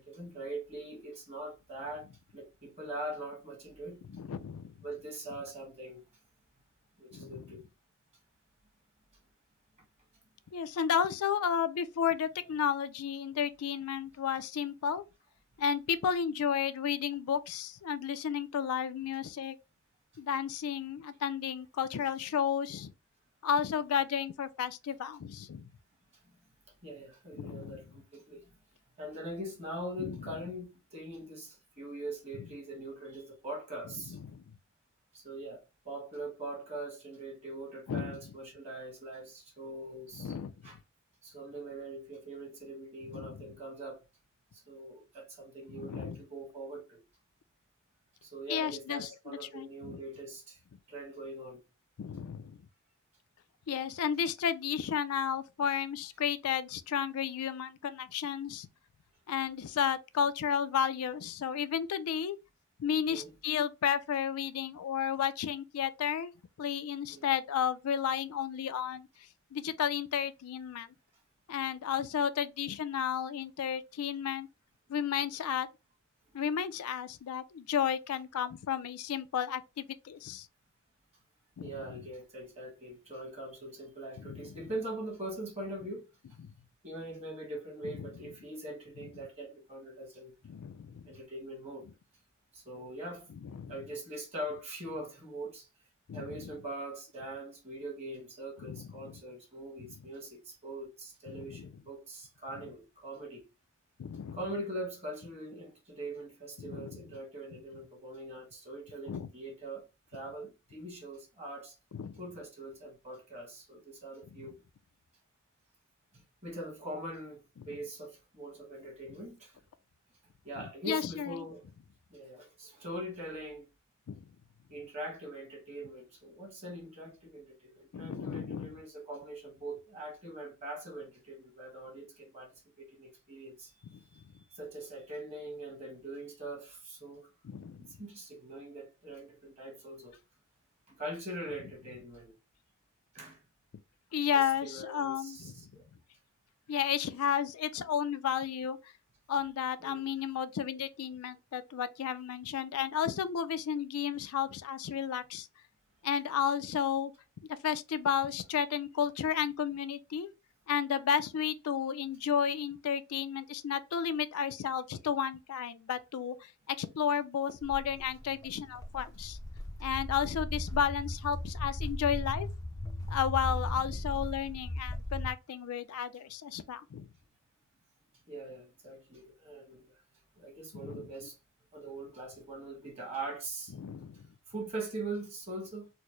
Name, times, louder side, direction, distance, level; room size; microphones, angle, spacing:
voice 1, 0.0-4.2 4.8-6.0 7.0-7.6 26.2-26.4 26.8-28.6 29.0-34.2 35.1-40.4 40.6-40.8 41.2-44.0 44.5-47.0 48.2-50.6 50.9-51.6 63.1-63.3 67.1-67.3 81.6-86.1 86.8-90.3 91.0-91.9 92.5-93.3 93.7-95.7 96.1-103.4 104.3-111.8 112.1-114.6 116.1-117.4 117.6-119.6 120.4-121.6 122.1-123.7 124.7-133.7 134.1-137.3 137.9-140.2 140.9-142.3 143.1-143.4 144.3-145.8 149.8-150.0 178.3-180.0 180.3-181.4 181.7-183.7 184.5-185.9, right 1 dB, 30° right, 1.5 m, -42 dB
voice 2, 4.1-4.7 7.1-7.6 10.5-15.0 15.6-19.6 20.2-22.9 23.4-25.7 27.4-27.8 30.0-30.2 34.1-34.6 37.9-38.2 40.1-40.5 43.1-43.4 45.7-46.2 48.5-50.0 52.0-52.6 53.7-58.7 59.3-62.4 62.8-66.3 66.6-69.1 69.5-70.9 71.5-74.5 74.9-75.7 76.3-80.5 81.6-81.8 84.2-84.6 86.4-86.5 87.8-88.1 90.4-91.0 93.4-93.7 96.1-96.5 98.7-99.1 99.8-100.0 101.3-101.7 104.0-104.4 106.6-107.0 109.1-109.3 111.9-112.2 120.6-121.4 124.1-124.2 127.9-128.7 133.9-134.0 137.4-137.9 144.1-145.7 146.7-148.9 149.3-155.5 156.0-157.1 157.5-160.3 160.7-169.4 169.8-172.5 173.1-177.1 180.8-181.1 183.8-184.3, left 8 dB, 85° left, 0.4 m, -32 dB
Walk footsteps, 167.6-175.3, left 1 dB, 15° left, 0.4 m, -37 dB
4.3 x 2.0 x 3.0 m
head